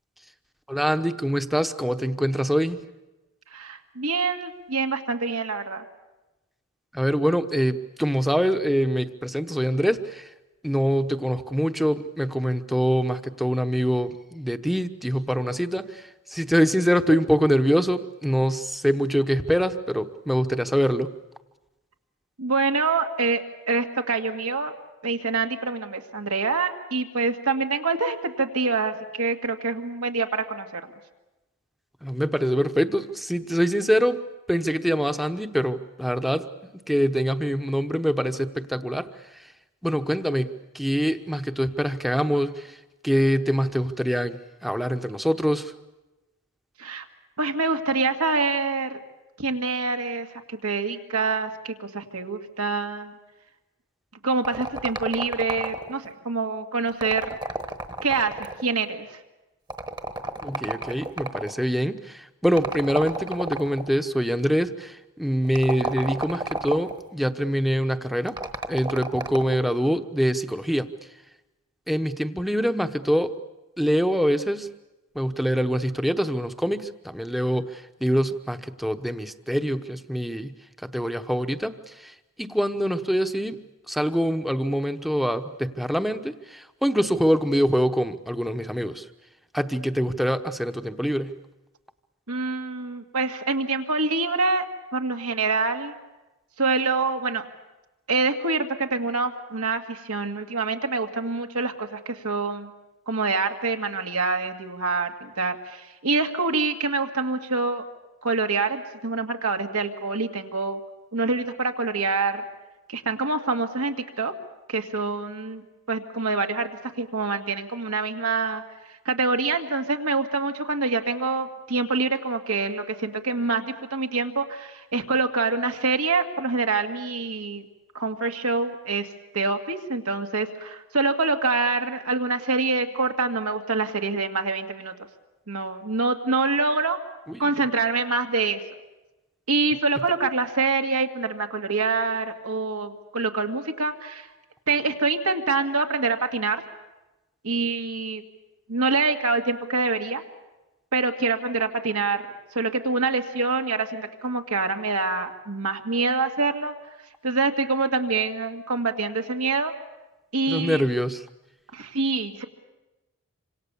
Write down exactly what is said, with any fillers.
Hola Andy, ¿cómo estás? ¿Cómo te encuentras hoy? Bien, bien, bastante bien, la verdad. A ver, bueno, eh, como sabes, eh, me presento, soy Andrés, no te conozco mucho, me comentó más que todo un amigo de ti, te dijo para una cita. Si te soy sincero, estoy un poco nervioso, no sé mucho de qué esperas, pero me gustaría saberlo. Bueno, eh, eres tocayo mío, me dicen Andy, pero mi nombre es Andrea, y pues también tengo altas expectativas, así que creo que es un buen día para conocernos. Ah, Me parece perfecto. Si te soy sincero, pensé que te llamabas Andy, pero la verdad que tengas mi mismo nombre me parece espectacular. Bueno, cuéntame, ¿qué más que tú esperas que hagamos? ¿Qué temas te gustaría hablar entre nosotros? Pues me gustaría saber quién eres, a qué te dedicas, qué cosas te gustan, cómo pasas tu tiempo libre, no sé, como conocer qué haces, quién eres. Ok, ok, me parece bien. Bueno, primeramente, como te comenté, soy Andrés. Me dedico más que todo, ya terminé una carrera. Dentro de poco me gradúo de psicología. En mis tiempos libres, más que todo, leo a veces. Me gusta leer algunas historietas, algunos cómics. También leo libros más que todo de misterio, que es mi categoría favorita. Y cuando no estoy así, salgo un- algún momento a despejar la mente o incluso juego algún videojuego con algunos de mis amigos. ¿A ti qué te gustaría hacer en tu tiempo libre? Mm, pues en mi tiempo libre, por lo general, suelo, bueno, he descubierto que tengo una, una afición últimamente, me gustan mucho las cosas que son como de arte, manualidades, dibujar, pintar, y descubrí que me gusta mucho colorear, entonces tengo unos marcadores de alcohol y tengo unos libritos para colorear que están como famosos en TikTok, que son pues como de varios artistas que como mantienen como una misma categoría, entonces me gusta mucho cuando ya tengo tiempo libre, como que lo que siento que más disfruto mi tiempo es colocar una serie. Por lo general mi comfort show es The Office, entonces suelo colocar alguna serie corta, no me gustan las series de más de veinte minutos, no, no, no logro Uy, concentrarme más de eso. Y suelo colocar la serie y ponerme a colorear o colocar música. Te- estoy intentando aprender a patinar y no le he dedicado el tiempo que debería, pero quiero aprender a patinar. Solo que tuve una lesión y ahora siento que como que ahora me da más miedo hacerlo. Entonces estoy como también combatiendo ese miedo. esos Y nervios. sí,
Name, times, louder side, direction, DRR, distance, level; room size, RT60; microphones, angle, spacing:
voice 1, 0.7-2.8 6.9-10.2 10.6-16.0 16.3-21.1 32.0-36.5 36.9-39.1 39.8-42.6 43.0-45.7 60.4-68.4 68.7-70.9 71.9-73.4 73.8-74.7 75.1-80.6 80.8-81.8 82.0-82.1 82.4-89.0 89.5-91.3 137.3-137.4 160.5-161.2, equal, ahead, 8 dB, 0.9 m, -24 dB
voice 2, 3.5-5.8 22.4-24.7 25.0-30.8 46.8-47.1 47.4-49.0 49.4-50.3 50.6-53.2 54.2-57.4 58.0-59.1 92.3-94.6 94.9-96.0 96.6-97.5 98.1-102.7 103.1-107.8 108.2-110.8 111.1-112.4 112.9-114.3 114.7-118.6 119.1-127.7 127.9-129.1 129.3-134.9 135.5-137.0 137.4-138.6 139.5-144.3 144.7-146.6 147.4-148.2 148.7-150.2 150.9-152.2 152.5-156.7 157.2-159.7 160.3-160.8 161.7-162.4, right 3 dB, 85° right, 5 dB, 2.0 m, -25 dB
sound 1, 54.4-56.1 56.9-58.7 59.7-61.5 62.6-63.9 65.4-67.0 68.3-69.6, right 2 dB, 20° right, 1.2 m, -31 dB
27.0 x 26.0 x 7.0 m, 1.0 s
head